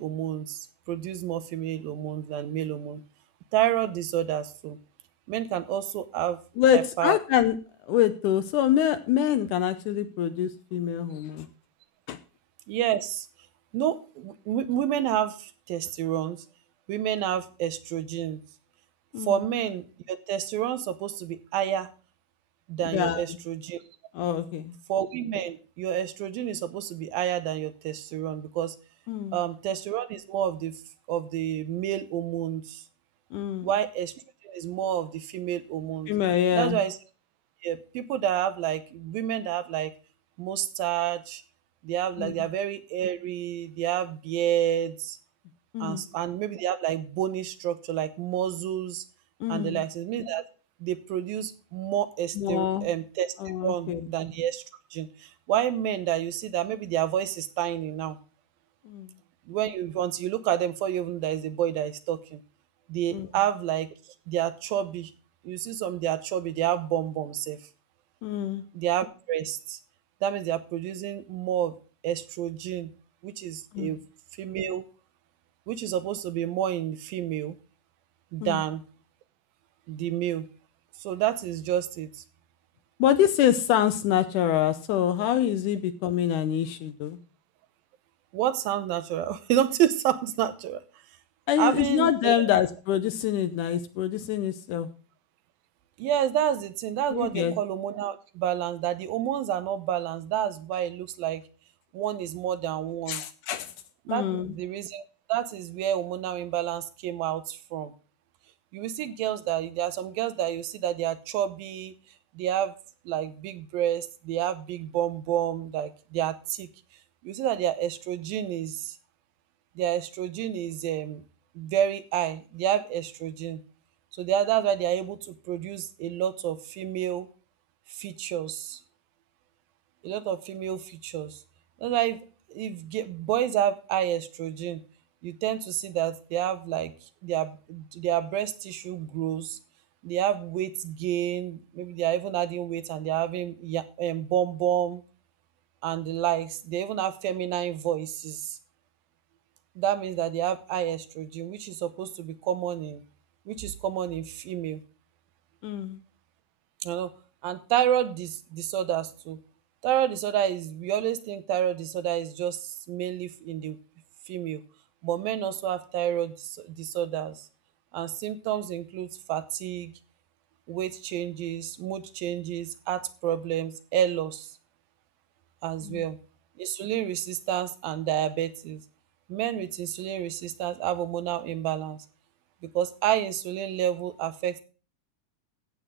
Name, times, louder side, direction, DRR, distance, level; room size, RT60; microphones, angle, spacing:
voice 1, 0.0-3.0 3.5-4.8 5.3-6.4 6.7-7.2 12.7-13.3 13.7-16.5 16.9-18.4 19.2-21.9 22.7-23.8 24.9-28.8 29.3-30.8 31.1-32.8 33.6-34.1 34.4-36.1 36.5-37.0 37.6-39.9 40.4-41.4 41.8-45.2 45.8-49.0 49.5-50.4 50.8-53.3 53.6-54.6 54.9-58.2 59.5-62.4 62.9-63.9 64.3-65.1 65.4-67.6 68.7-69.8 70.2-71.8 72.0-72.9 73.2-74.0 74.4-74.8 75.7-77.5 78.3-78.8 79.9-80.5 81.0-82.2 88.3-90.8 91.6-92.5 96.0-101.4 101.9-103.2 104.1-105.0 105.3-107.9 108.7-111.9 112.3-112.7 113.1-116.7 117.2-119.0 119.8-121.2 121.6-123.6 124.2-127.3 127.9-128.8 130.0-131.4 131.8-132.2 132.5-134.8 135.2-136.9 137.2-139.6 140.0-145.0 145.8-148.6 149.8-153.0 153.5-154.8 156.8-157.1 157.4-159.4 159.8-163.8 164.3-164.6 165.0-167.5 167.9-169.9 170.7-174.5 175.6-176.2 176.6-178.8 179.3-182.0 182.6-184.6, right 11 dB, 80° right, 12 dB, 2.7 m, -29 dB
voice 2, 6.6-7.6 7.9-11.5 12.1-12.2 19.1-19.4 22.9-23.2 24.1-24.8 29.1-29.4 33.3-33.7 36.1-36.8 42.2-42.3 45.7-46.1 49.4-49.8 52.4-52.9 53.4-54.1 58.9-59.1 63.1-63.3 68.2-68.6 73.7-74.0 78.4-78.6 83.0-87.2 91.5-94.9 97.1-97.5 103.1-103.7 104.1-104.6 155.6-156.0 175.8-176.0, left 10 dB, 75° left, 11 dB, 2.0 m, -25 dB
15.0 x 8.3 x 3.6 m, 0.37 s
omnidirectional pair, 4.1 m